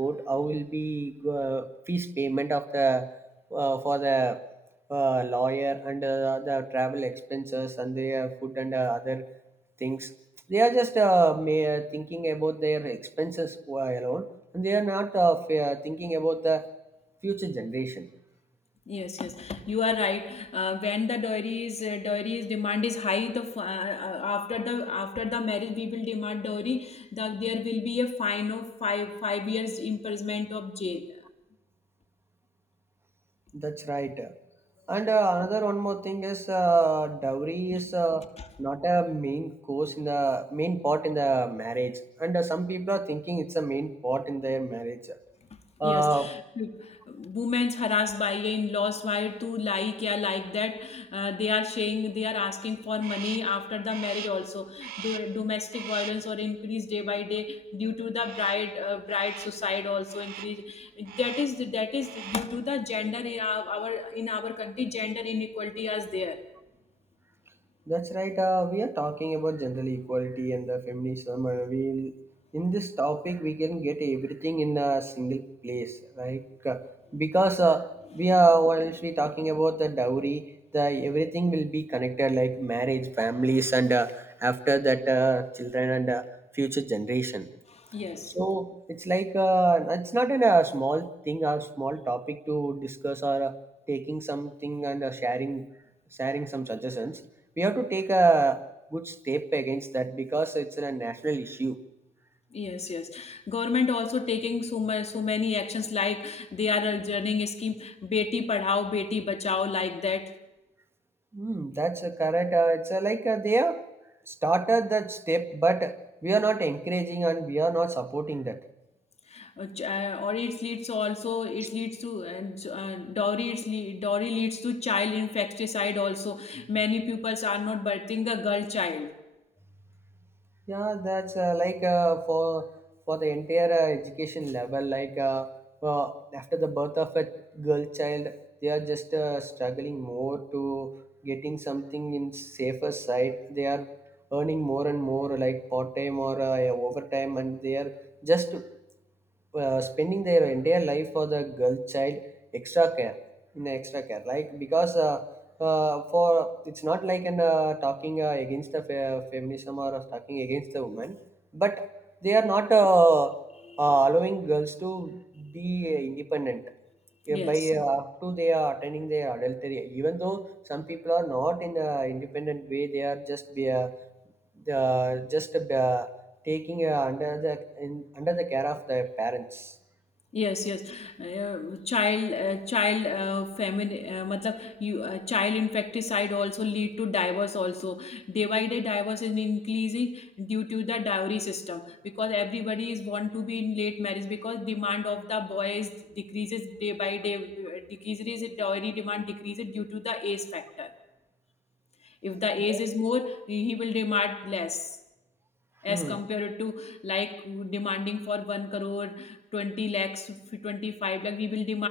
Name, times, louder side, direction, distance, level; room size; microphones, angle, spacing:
voice 1, 0.0-3.1 3.5-4.4 4.9-9.2 9.8-10.1 10.5-16.7 17.2-18.1 33.5-34.3 34.9-38.3 38.6-45.2 45.8-46.3 67.9-72.1 72.5-76.8 77.1-80.5 80.7-86.3 86.5-87.5 88.3-93.6 93.9-95.6 96.2-97.2 97.6-98.6 98.9-101.8 111.3-113.8 114.3-118.6 130.7-132.7 133.1-135.5 135.8-138.4 138.6-140.9 141.2-143.9 144.3-148.0 148.2-148.7 149.5-152.2 152.5-153.2 153.6-155.2 155.6-161.2 161.5-161.9 162.2-163.4 163.8-166.6 167.3-173.9 174.7-176.1 176.4-179.8 202.7-202.8 205.9-206.2, right 2 dB, 15° right, 1.7 m, -27 dB
voice 2, 18.9-31.1 37.7-37.8 45.8-66.4 87.7-88.4 102.5-110.4 119.3-129.1 167.3-167.7 180.3-200.9 202.2-205.0 205.8-211.9, left 5 dB, 45° left, 3.0 m, -30 dB
Crow, 53.0-53.6 53.9-54.5 54.8-55.4 55.7-56.3 58.2-58.7 59.1-59.6 60.1-60.6 61.1-61.6 61.9-62.6, right 13 dB, 85° right, 1.0 m, -41 dB
27.0 x 19.5 x 7.5 m
supercardioid pair, 60°, 15 cm